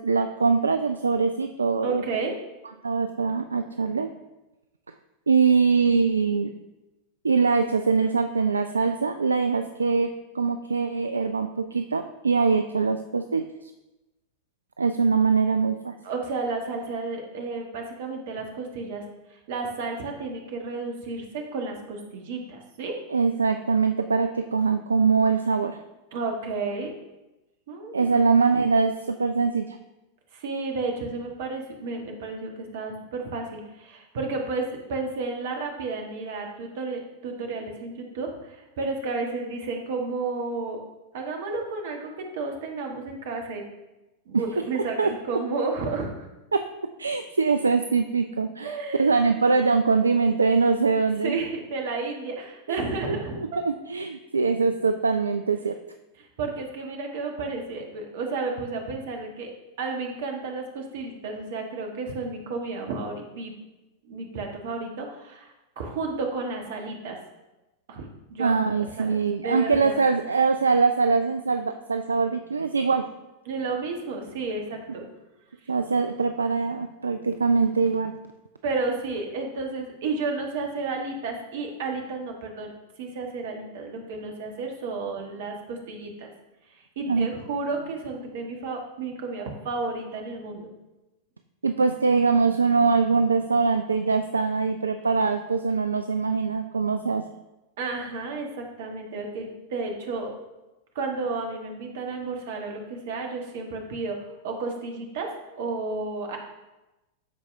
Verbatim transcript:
la compras el sobrecito. Ok. Vas a, a echarle. Y, y la echas en el sartén la salsa, la dejas que como que herva un poquito y ahí echas los costillos. Es una manera muy fácil. O sea, la salsa, eh, básicamente las costillas, la salsa tiene que reducirse con las costillitas, ¿sí? Exactamente, para que cojan como el sabor. Ok. Esa es la manera, es súper sencilla. Sí, de hecho, sí me pareció, me, me pareció que estaba súper fácil. Porque pues pensé en la rapidez en mirar tutori tutoriales en YouTube, pero es que a veces dicen como, hagámoslo con algo que todos tengamos en casa y me sacan como... Sí, eso es típico. Te salen por allá un condimento de no sé dónde. Sí, de la India. Sí, eso es totalmente cierto. Porque es que mira que me parece, o sea, me puse a pensar de que a mí me encantan las costillitas, o sea, creo que son mi comida favorita, mi, mi plato favorito, junto con las alitas. Yo Ay, sí. Aunque la salsa, o sea, las alas en salsa, salsa barbecue es igual. Es lo mismo, sí, exacto. O sea, se prepara prácticamente igual. Pero sí, entonces, y yo no sé hacer alitas, y alitas no, perdón, sí sé hacer alitas, lo que no sé hacer son las costillitas. Y Ajá. te juro que son de mi, fa mi comida favorita en el mundo. Y pues que digamos uno va a algún restaurante y ya están ahí preparadas, pues uno no se imagina cómo se hace. Ajá, exactamente, porque de hecho, cuando a mí me invitan a almorzar o lo que sea, yo siempre pido o costillitas o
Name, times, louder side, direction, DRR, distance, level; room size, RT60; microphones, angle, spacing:
voice 1, 0.0-2.0 2.8-4.1 5.3-6.5 7.2-10.1 10.3-13.4 14.8-15.9 23.1-25.8 27.9-29.8 44.3-44.4 45.0-45.1 46.5-46.6 47.0-51.4 53.1-55.8 68.4-73.1 75.7-78.1 87.1-87.3 91.6-97.2, right 4 dB, 75° right, 8 dB, 0.3 m, -23 dB
voice 2, 1.8-2.3 16.0-19.0 19.3-22.9 26.1-27.0 27.7-28.2 30.3-40.8 41.1-43.6 44.3-46.3 48.6-49.1 51.2-53.6 56.2-59.5 59.8-63.5 64.0-67.2 67.9-70.0 73.5-75.1 78.6-82.7 83.0-86.3 87.0-90.7 97.8-100.3 100.9-105.3 105.6-106.4, right 3 dB, 55° right, 2 dB, 1.3 m, -32 dB
12.5 x 4.6 x 2.6 m, 1.0 s
figure-of-eight pair, 90°, 0 cm